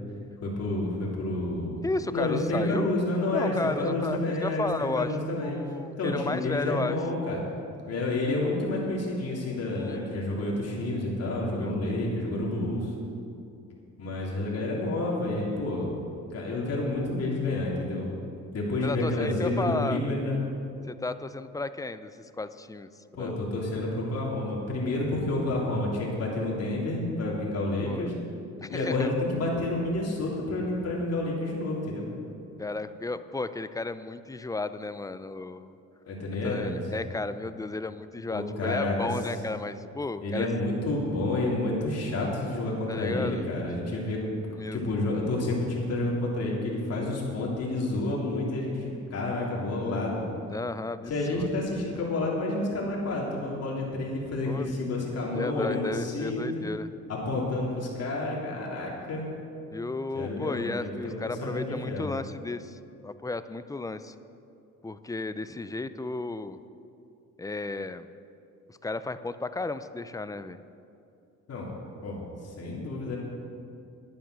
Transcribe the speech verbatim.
Foi pro, foi pro... Isso, o Caruso Não, tem saiu? Caruso, mas não Não, era o esse Caruso Caruso tá. Isso que eu ia também, esse falar, eu Caruso acho. também. Então, Ele é o mais velho, ele eu é acho. bom, cara. Ele ele é o que é mais conhecidinho, assim, da, que já jogou em outros times e tal, jogou no Lakers, jogou no Bulls. Mas a galera é nova e, pô, cara, eu quero muito ver eles ganhar, entendeu? Depois Você de tá ver torcendo, aquela isso que eu ia zebra do falar. Clippers, né? Você tá torcendo pra quem desses quatro times? Pô, eu tô torcendo pro Oklahoma. Primeiro porque o Oklahoma tinha que bater no Denver pra vingar o Lakers. E agora tem que bater no Minnesota pra, pra vingar o Lakers de novo, entendeu? Cara, eu- pô, aquele cara é muito enjoado, né, mano? Anthony Edwards. É, cara, meu Deus, ele é muito enjoado. Pô, Tipo, ele é bom, né, cara? Mas, pô, o ele cara, é muito bom e muito chato de jogar tá contra ele, ligado? cara. A gente vê, Meu tipo, joga torcer pro time que tá jogando contra ele, porque ele faz os pontos e ele zoa muito e a gente, caraca, bolado. Aham, Se a gente tá absurdo. assistindo com a bolada, imagina os caras na quadra, tomando bola de três e fazer aquele Nossa, símbolo assim com a mão, verdade, olhando deve ser assim, doideira. apontando pros caras, caraca. Já Eu, pô, e, é- e os caras começava a aproveitam muito o pirar. lance desse. Papo reto, muito lance. Porque desse jeito, é, os caras fazem ponto pra caramba se deixar, né, velho? Não, bom, sem dúvida.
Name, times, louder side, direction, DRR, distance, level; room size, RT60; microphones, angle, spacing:
voice 1, 0.4-1.8 2.1-5.6 6.0-7.4 7.9-12.9 14.0-15.9 16.3-20.4 23.1-28.1 28.7-32.1 36.0-36.8 38.3-38.9 40.2-44.3 44.7-50.2 51.1-56.5 57.1-59.3 60.1-62.1 65.4-65.5 71.5-71.6 72.0-72.2 72.6-73.2, left 2 dB, 55° left, -4 dB, 3.4 m, -29 dB
voice 2, 1.8-2.9 3.3-5.2 5.4-7.0 9.7-10.2 11.6-11.7 18.8-20.0 20.8-23.4 27.9-28.1 28.6-29.1 32.6-35.7 36.4-40.5 42.9-43.5 44.5-44.9 50.5-51.6 54.4-54.7 55.3-56.9 59.7-62.8 63.0-64.1 64.8-66.6 67.4-68.1 68.7-70.6, left 3 dB, 10° left, 12 dB, 0.5 m, -33 dB
10.5 x 10.5 x 6.3 m, 2.6 s
cardioid pair, 90°, 30 cm